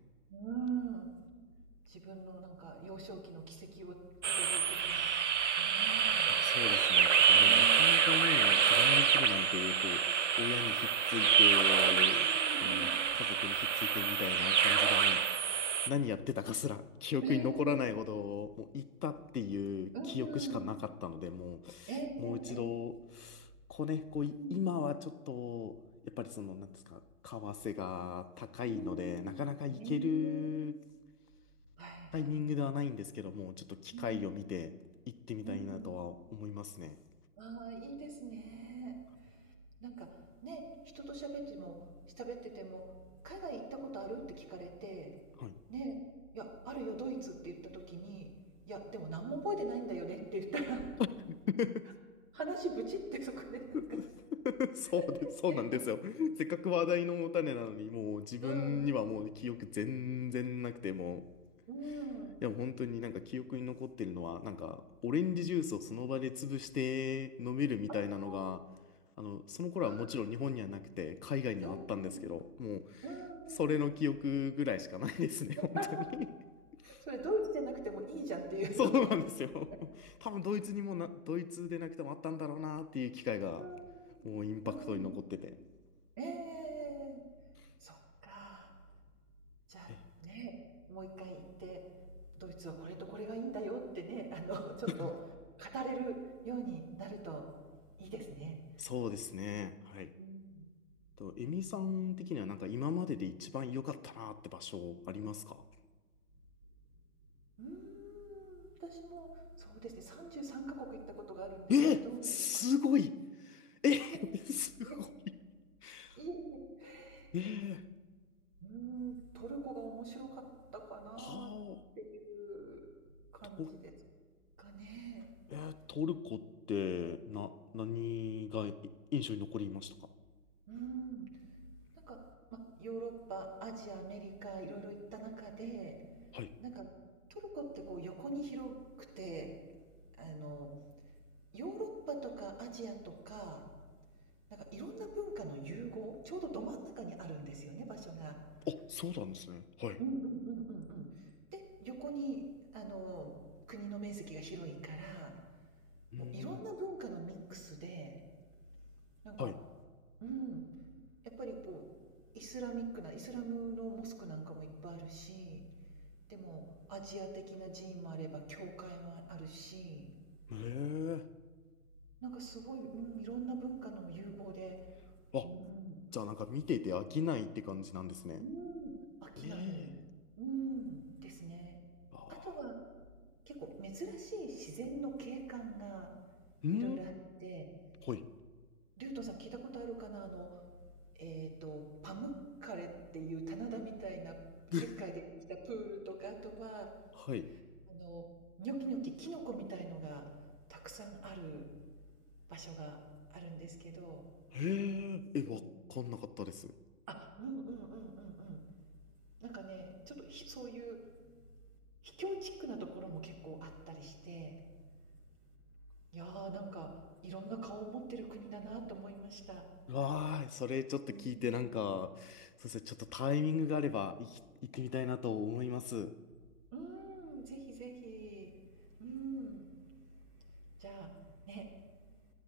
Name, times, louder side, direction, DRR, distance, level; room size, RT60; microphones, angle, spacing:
voice 1, 0.3-1.1 1.9-6.3 7.3-7.9 8.5-8.6 11.8-13.0 17.2-17.8 19.9-20.7 21.9-22.7 24.3-24.6 28.7-29.4 29.7-30.5 31.8-32.5 33.9-34.2 35.4-36.0 37.4-39.5 39.8-40.7 40.9-41.8 42.2-42.9 43.2-45.1 45.7-46.0 46.3-48.3 48.7-50.9 52.3-53.8 54.9-55.6 58.4-58.9 61.7-62.4 67.9-68.5 69.8-70.1 71.6-72.2 73.0-73.7 75.6-76.1 76.8-79.1 83.5-84.3 84.6-85.1 86.2-87.2 87.8-88.7 89.7-89.9 90.2-90.6 90.9-91.8 92.3-95.1 95.6-96.2 96.4-97.5 98.0-98.5 100.2-100.6 107.6-111.7 112.0-112.6 114.1-114.2 114.8-115.0 116.2-117.3 118.6-120.5 120.7-121.5 122.0-122.8 123.3-123.9 124.6-125.3 130.7-131.3 131.9-132.2 132.5-136.0 136.6-136.9 137.3-139.5 140.2-140.7 141.5-143.6 144.5-148.4 150.0-152.4 152.7-153.3 153.7-155.3 156.2-158.2 159.2-159.5 160.2-160.6 161.2-161.8 162.3-165.6 166.3-166.6 166.9-170.1 172.2-174.8 175.4-176.0 178.4-179.0 179.2-179.9 180.4-181.8 182.3-182.8 183.5-186.1 186.8-187.1 187.4-187.7 189.0-190.6 191.2-194.4 194.7-195.1 195.5-196.9 197.9-198.2 198.6-200.3 200.7-201.6 202.5-203.0 203.3-204.3 205.5-205.7 207.1-208.6 209.4-211.0 212.0-214.6 216.1-219.7 221.1-221.7 226.7-228.6 229.0-229.7 230.8-231.1 231.5-231.7, right 3 dB, 20° right, 2 dB, 1.4 m, -43 dB
sound 1, 4.2-15.9, right 7 dB, 50° right, 0.6 m, -27 dB
voice 2, 6.3-12.2 12.6-12.9 13.1-15.5 15.9-21.9 22.2-25.8 26.0-30.7 32.1-34.7 35.3-37.0 45.4-45.5 51.0-51.9 53.7-55.0 55.4-61.2 62.4-68.6 69.2-73.0 73.6-75.9 76.2-76.3 76.9-77.0 78.8-79.9 80.2-83.7 84.2-85.5 89.9-90.0 94.9-95.1 98.8-100.1 101.2-105.6 111.7-113.2 113.4-114.2 114.5-115.1 115.8-116.2 117.3-117.8 121.2-121.8 123.6-123.7 125.5-128.8 129.1-129.9 136.3-136.5 148.7-150.0 156.1-156.6 159.4-159.6 170.5-171.2 175.3-175.5 176.1-178.4 179.4-179.9 182.1-182.5 186.6-187.0 188.0-188.3 194.7-194.9 197.1-197.5 204.5-205.6 205.9-206.7 219.9-226.1, left 7 dB, 75° left, 13 dB, 0.7 m, -36 dB
24.5 x 11.0 x 2.5 m, 1.5 s
figure-of-eight pair, 135°, 46 cm